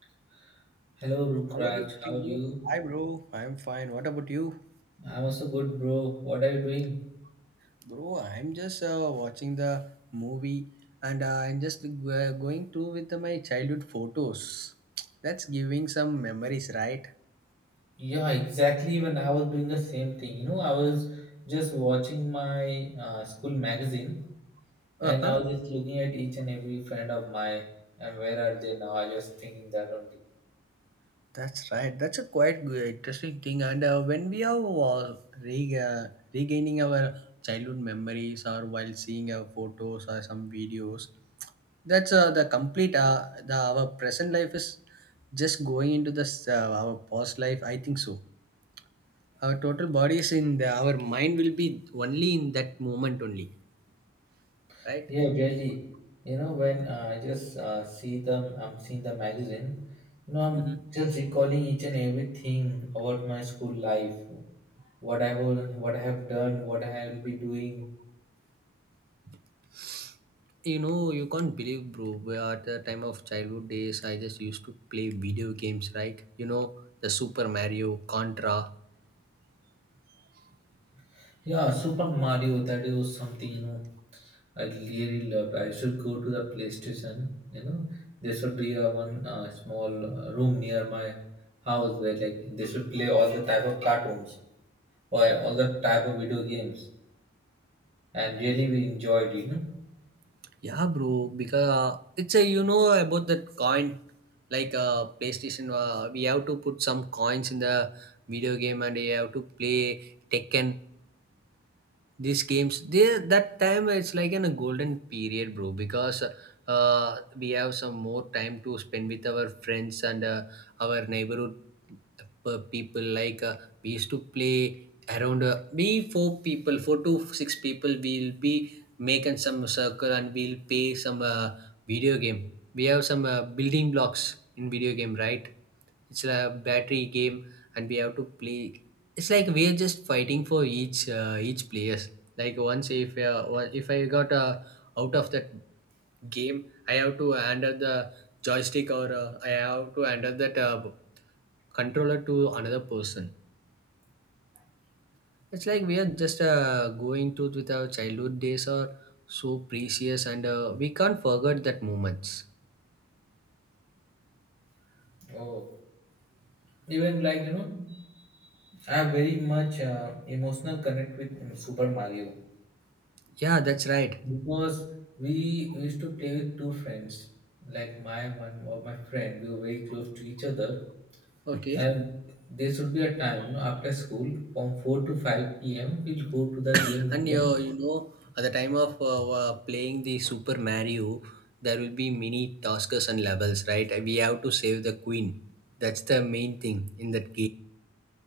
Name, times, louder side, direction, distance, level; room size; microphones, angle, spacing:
voice 1, 1.0-2.6 5.0-6.9 18.0-21.0 21.5-24.2 25.0-27.6 28.0-30.1 54.7-55.8 56.2-59.7 60.3-60.6 60.9-64.4 65.0-67.8 81.2-83.8 84.6-87.2 87.5-87.9 88.2-91.1 91.6-94.3 95.1-96.9 98.1-99.6 165.3-165.6 166.9-167.9 168.8-172.3 174.2-174.8 175.2-177.2 177.6-180.8 181.7-182.0 182.5-187.5, equal, 35° right, 6.3 m, -30 dB
voice 2, 1.5-4.6 7.9-9.9 10.1-10.7 11.0-14.7 15.0-17.1 25.0-25.4 31.3-37.2 37.4-41.1 41.8-44.8 45.3-48.2 49.4-53.5 54.8-55.1 60.5-60.8 69.8-70.1 70.6-74.6 74.9-76.7 77.0-78.7 100.6-104.0 104.5-110.8 112.2-121.5 122.4-124.7 125.1-131.6 131.9-132.5 132.7-135.4 136.1-137.4 137.7-138.7 139.2-142.1 142.4-144.6 145.0-145.6 146.2-148.1 148.4-150.9 151.7-153.3 155.5-158.9 159.3-162.4 173.4-174.2 181.5-181.8 186.7-188.1 188.4-195.4 195.8-197.5, right 4 dB, 50° right, 0.7 m, -28 dB
29.0 x 10.5 x 3.9 m
head